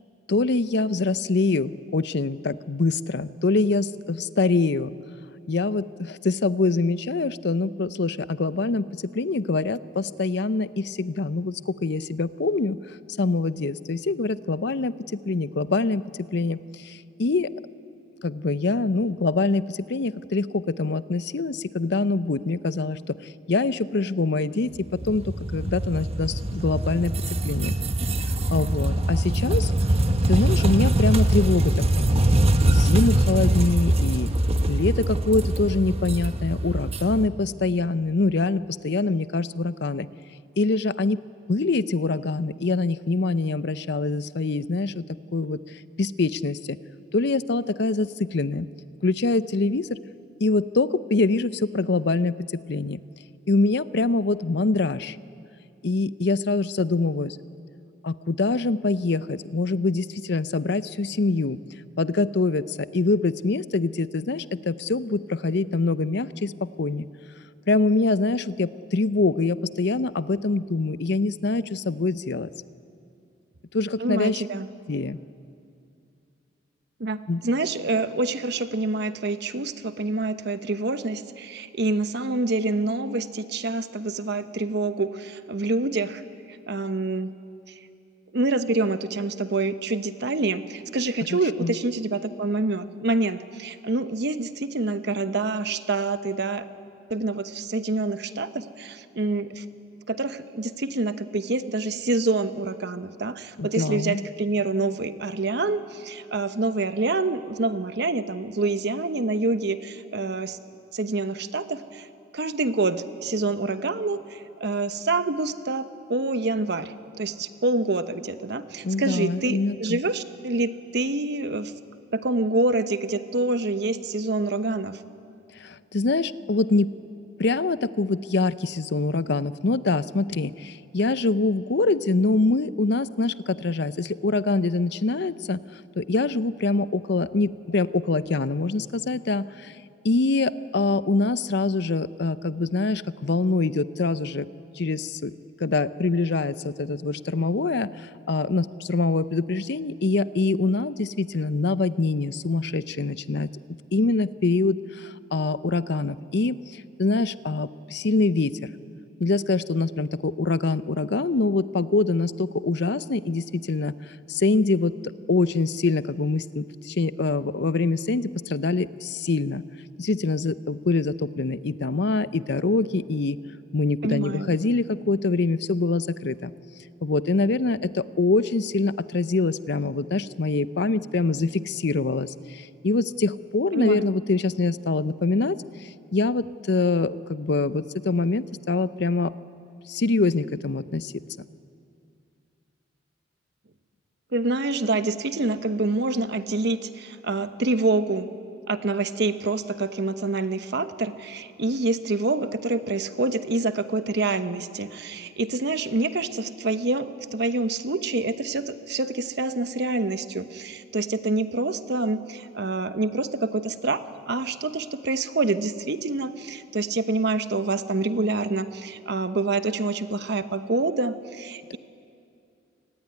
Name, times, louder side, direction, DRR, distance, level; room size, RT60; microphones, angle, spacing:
voice 1, 0.3-4.9 5.5-8.9 9.1-12.8 13.2-16.0 16.3-17.5 18.2-23.1 23.5-27.1 27.4-27.8 28.5-29.7 30.0-32.2 32.6-34.3 34.7-40.1 40.6-41.2 41.5-45.0 45.3-46.8 47.1-48.7 49.0-50.0 50.4-52.4 52.7-53.0 53.5-55.2 55.8-57.4 58.0-61.6 62.0-66.5 66.8-67.1 67.7-72.5 73.7-74.4 74.9-75.2 77.3-77.4 91.3-91.7 103.6-104.2 118.8-120.0 125.6-126.9 127.4-135.6 136.0-144.5 144.8-145.3 145.6-153.5 153.9-158.6 159.2-163.9 164.3-165.0 165.3-169.6 170.0-173.4 173.7-176.5 177.0-189.3 189.9-191.1 221.7-221.8, left 3 dB, 60° left, 15 dB, 0.6 m, -24 dB
Tram sound brakes, 24.8-37.3, right 1 dB, 35° right, 1.1 m, -23 dB
voice 2, 74.0-74.7 77.0-77.2 77.4-86.2 86.7-87.3 88.3-96.7 97.1-99.6 100.1-110.6 110.9-112.1 112.3-121.7 122.1-125.0 174.0-174.5 183.7-184.1 194.3-198.3 198.7-214.0 214.3-221.8, right 3 dB, 60° right, 11 dB, 1.0 m, -26 dB
28.0 x 19.5 x 9.6 m, 2.5 s
head